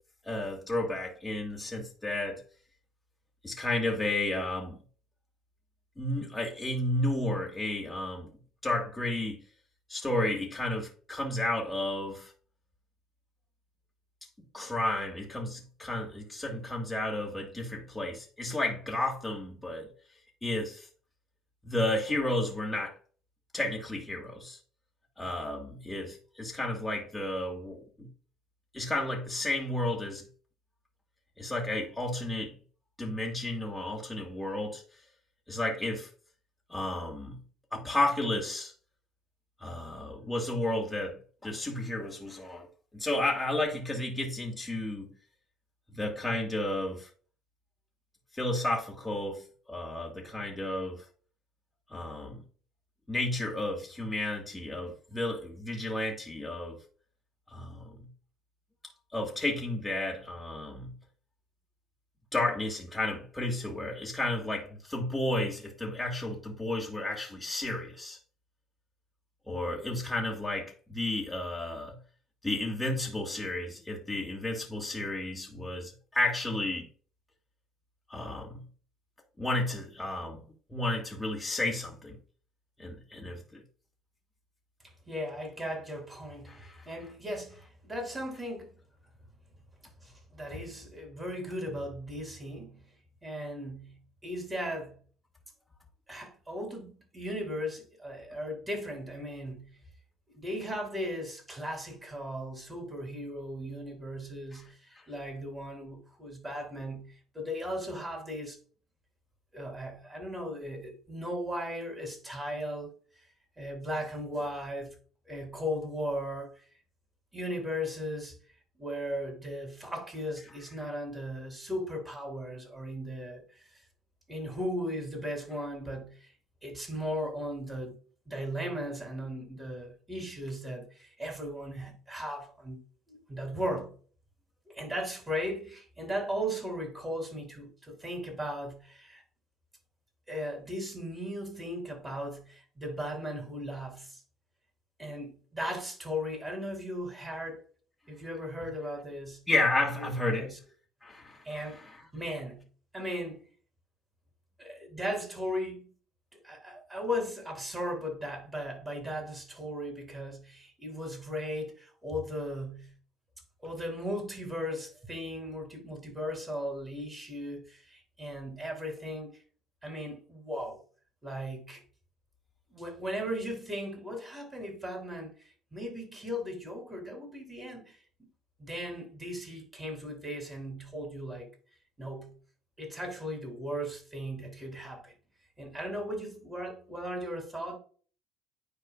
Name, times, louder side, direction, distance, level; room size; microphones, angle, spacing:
voice 1, 0.2-2.4 3.4-4.8 6.0-8.3 8.6-9.4 9.9-12.3 14.5-19.9 20.4-20.9 21.6-23.0 23.5-24.6 25.2-28.1 28.7-30.3 31.4-32.5 33.0-34.8 35.5-36.1 36.7-37.4 37.7-38.7 39.6-42.7 42.9-45.1 45.9-47.1 48.3-51.0 51.9-52.4 53.1-56.8 57.5-58.1 59.1-60.9 62.3-68.2 69.5-72.0 72.4-76.9 78.1-78.6 79.4-80.4 80.7-82.2 82.8-83.6 86.5-86.8 149.5-150.5 151.0-151.4 151.7-152.0, left 1 dB, 15° left, 2.3 m, -32 dB
voice 2, 85.1-88.8 90.0-92.8 93.2-95.0 96.1-99.8 100.3-108.6 109.5-113.3 113.6-115.0 115.3-116.5 117.3-118.4 118.8-123.9 124.3-126.3 126.6-128.0 128.3-132.8 133.1-133.9 134.7-139.2 140.3-144.2 145.0-147.6 148.1-149.4 150.0-150.6 151.4-151.8 152.1-152.7 152.9-153.4 154.6-155.9 156.4-162.9 163.6-169.3 169.8-170.8 171.2-171.8 172.7-175.3 175.7-178.0 178.6-181.5 182.0-182.3 182.8-185.1 185.6-187.8, equal, 20° right, 3.6 m, -37 dB
10.0 x 4.2 x 2.5 m
hypercardioid pair, 65°, 0 cm